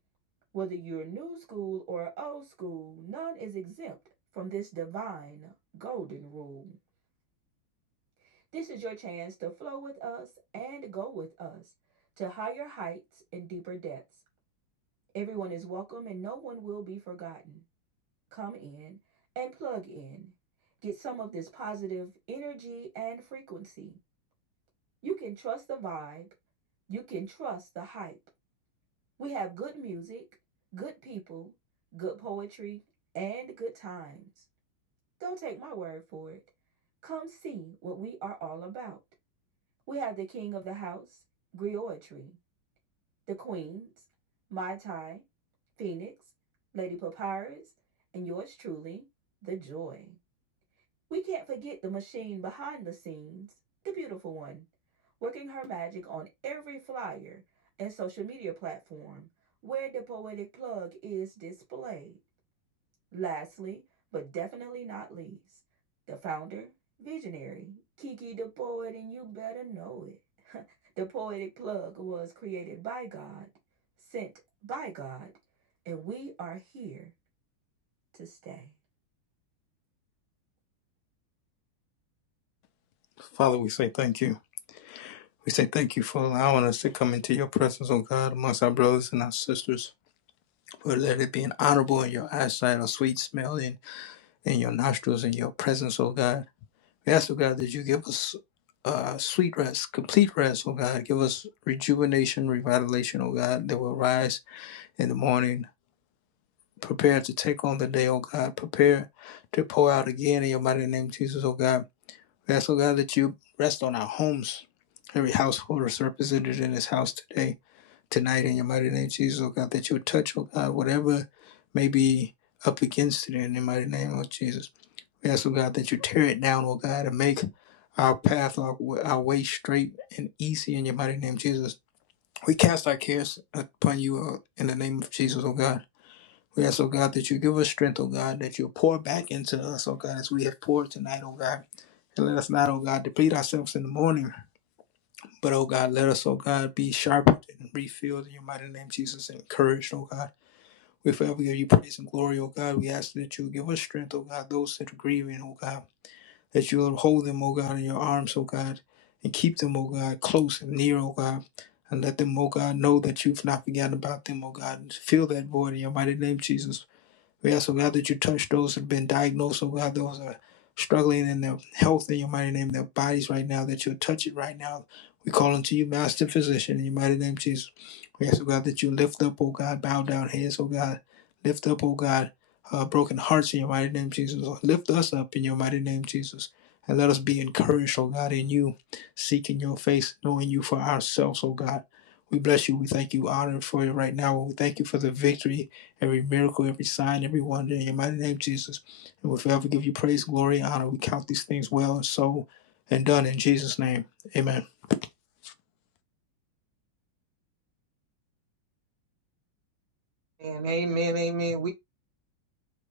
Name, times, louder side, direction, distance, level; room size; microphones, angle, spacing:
voice 1, 0.5-4.0 4.3-6.7 8.5-11.7 12.2-14.0 15.1-17.6 18.3-19.0 19.4-20.3 20.8-23.9 25.0-26.3 26.9-28.1 29.2-30.2 30.7-31.5 31.9-32.8 33.1-34.4 35.2-36.4 37.0-39.0 39.9-41.2 41.5-42.3 43.3-43.9 44.5-45.2 45.8-46.1 46.7-47.7 48.1-49.1 49.4-50.2 51.1-53.5 53.8-54.7 55.2-57.4 57.8-59.3 59.6-62.1 63.1-63.8 64.1-65.4 66.1-66.7 67.0-70.1 70.4-70.6 71.0-73.5 74.1-74.3 74.6-75.3 75.9-77.1 78.1-78.7, right 6 dB, 75° right, 2.1 m, -38 dB
voice 2, 83.2-84.4 84.7-89.9 90.8-94.2 94.4-96.4 97.1-98.4 98.8-105.7 106.8-111.8 112.1-112.2 112.5-114.6 115.1-117.5 118.1-122.3 122.6-124.7 125.2-127.5 128.0-131.7 132.4-135.8 136.1-136.3 136.6-141.6 142.2-144.4 145.2-150.3 151.0-156.2 156.5-158.8 159.2-166.8 167.4-170.4 170.8-181.0 181.4-182.3 182.6-186.5 186.9-191.8 192.3-202.4 202.9-204.0 204.3-204.7 205.4-205.5, left 11 dB, 85° left, 1.5 m, -26 dB
voice 3, 210.4-211.7, right 2 dB, 50° right, 1.4 m, -28 dB
5.2 x 2.8 x 3.1 m
omnidirectional pair, 2.3 m